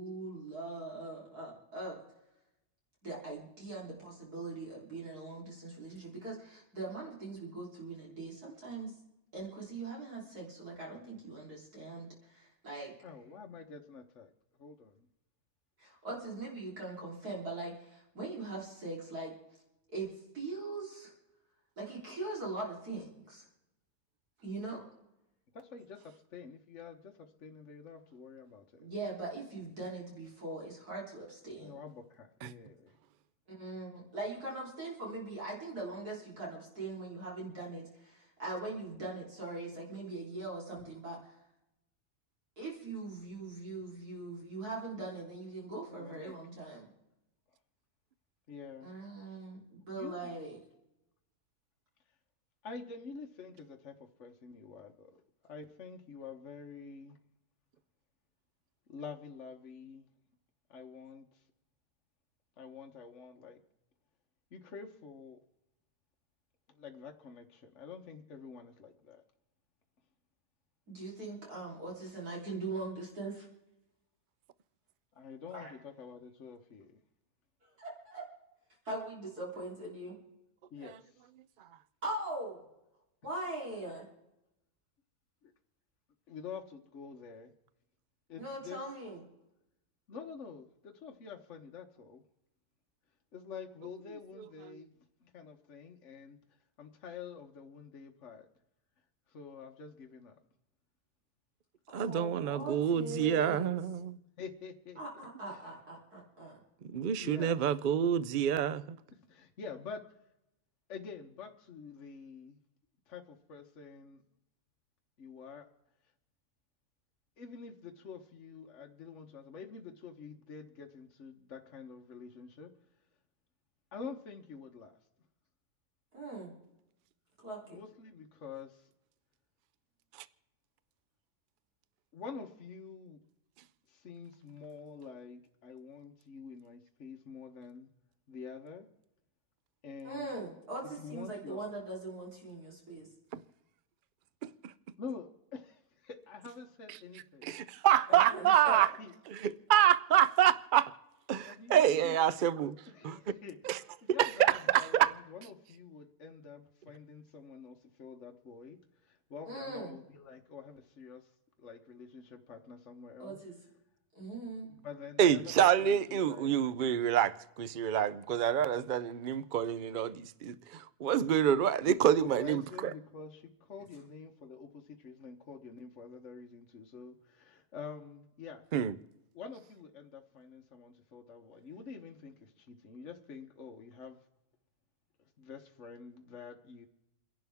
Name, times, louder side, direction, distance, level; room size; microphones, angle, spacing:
voice 1, 0.0-2.0 3.0-9.0 9.3-13.0 15.8-19.3 19.9-21.1 21.8-23.4 24.4-24.9 28.8-31.7 33.5-41.4 42.6-46.9 48.8-50.6 70.9-73.5 75.5-75.7 77.6-78.3 78.9-80.2 82.0-82.6 83.2-84.1 88.4-89.2 101.9-103.8 105.0-106.6 126.1-126.5 127.4-127.8 140.0-143.1 148.1-148.8 159.5-160.0 163.2-163.6 164.1-164.7, right 2 dB, 85° right, 4.1 m, -41 dB
voice 2, 13.0-14.3 14.6-15.1 25.5-28.9 31.6-32.9 45.9-46.3 48.5-48.9 49.9-50.3 52.6-57.2 58.9-60.1 60.7-61.4 62.6-63.6 64.5-65.4 66.7-69.2 75.1-77.0 80.7-81.2 85.4-85.5 86.3-87.5 88.3-88.8 90.1-92.2 93.3-94.9 95.2-96.4 96.8-98.5 99.3-100.3 104.4-105.0 105.5-105.6 107.1-107.6 109.1-110.1 110.9-112.6 113.1-114.2 115.2-115.7 117.4-122.7 123.9-124.9 127.7-128.9 132.1-133.2 133.9-137.9 138.3-138.9 139.8-140.3 141.0-141.6 145.0-147.5 148.1-148.4 149.0-149.1 150.1-150.2 151.4-152.3 152.6-153.6 154.0-161.3 161.6-163.4 164.6-166.5 171.9-172.0 172.2-178.6 179.3-184.2 185.4-186.9, left 5 dB, 55° left, 1.3 m, -47 dB
voice 3, 101.9-104.2 106.8-109.0 130.1-130.2 143.3-143.4 144.4-144.7 147.4-148.9 149.3-150.9 151.3-152.8 153.0-153.4 153.6-153.8 154.2-155.1 165.2-172.9 178.7-179.0, right 10 dB, 70° right, 0.4 m, -27 dB
29.5 x 11.0 x 3.5 m
omnidirectional pair, 1.6 m